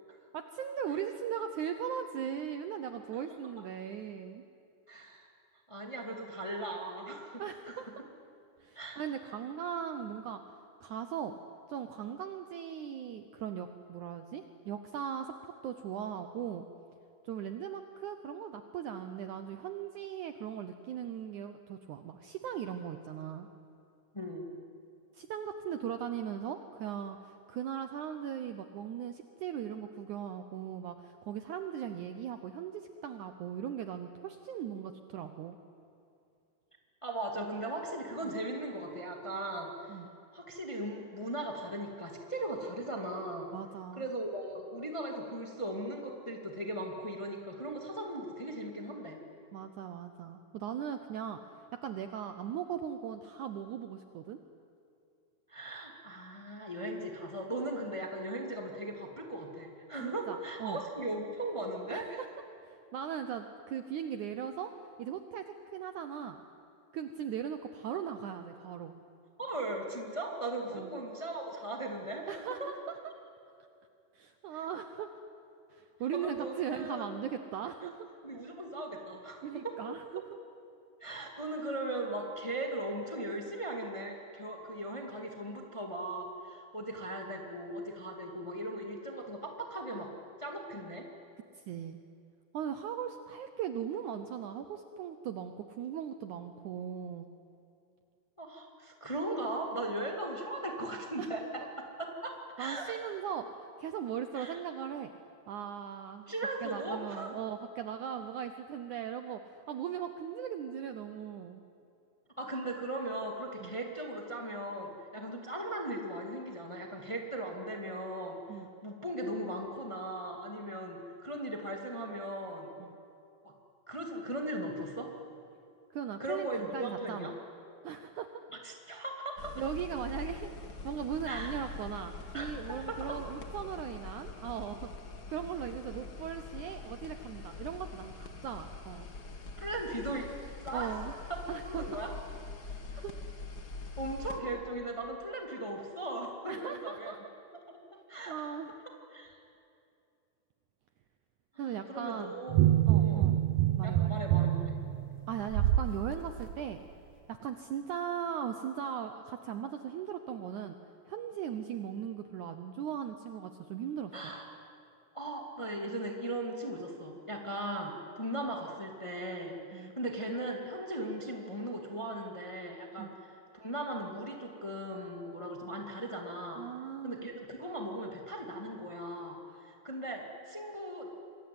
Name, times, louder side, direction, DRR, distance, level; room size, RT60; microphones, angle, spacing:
voice 1, 0.3-4.4 7.4-7.9 8.6-10.4 10.8-11.4 11.7-16.7 17.2-23.5 25.1-35.6 38.2-38.4 39.9-40.1 43.5-44.0 49.5-51.4 51.8-54.4 57.0-57.1 57.9-58.0 60.0-60.8 61.9-62.3 62.6-64.7 65.0-66.4 66.9-69.0 70.7-71.0 72.3-73.0 74.1-75.1 75.7-78.1 79.4-80.2 91.6-92.0 92.5-97.3 101.2-101.3 102.6-105.1 105.5-106.3 106.6-109.4 109.7-111.6 113.6-113.7 118.5-118.7 122.8-122.9 125.9-127.4 127.8-128.5 129.6-130.5 130.8-134.9 135.3-139.1 140.7-141.1 141.5-142.0 142.6-143.1 146.5-147.2 148.3-148.7 151.6-152.3 152.9-153.4 153.8-154.2 155.3-156.8 157.3-160.8 161.1-164.4 169.7-169.9 173.0-173.1 176.6-177.3 179.5-179.6, right 9 dB, 70° right, 8 dB, 2.0 m, -39 dB
voice 2, 4.9-5.2 5.7-7.7 8.7-9.0 24.1-24.5 37.0-40.0 40.3-43.5 44.0-49.2 55.5-62.2 69.4-72.7 76.1-77.1 78.2-79.8 81.0-90.1 90.4-91.1 98.4-101.6 102.0-103.0 104.3-104.6 106.3-107.3 112.4-122.7 123.4-123.5 123.9-125.1 126.2-127.4 128.6-129.5 131.3-131.5 132.3-132.5 133.1-133.2 139.6-140.3 140.6-141.2 141.6-142.1 144.0-147.1 147.7-148.3 149.1-149.4 151.9-152.6 152.9-153.3 153.8-154.8 164.1-164.4 165.1-173.1 173.5-176.6 177.0-181.1, right 1 dB, 10° left, 2 dB, 1.7 m, -38 dB
sound 1, 129.4-144.4, left 3 dB, 45° left, 1.2 m, -44 dB
sound 2, 152.5-155.9 156.4-156.5, right 13 dB, 90° right, 1.6 m, -26 dB
26.5 x 22.5 x 9.4 m, 2.5 s
omnidirectional pair, 4.3 m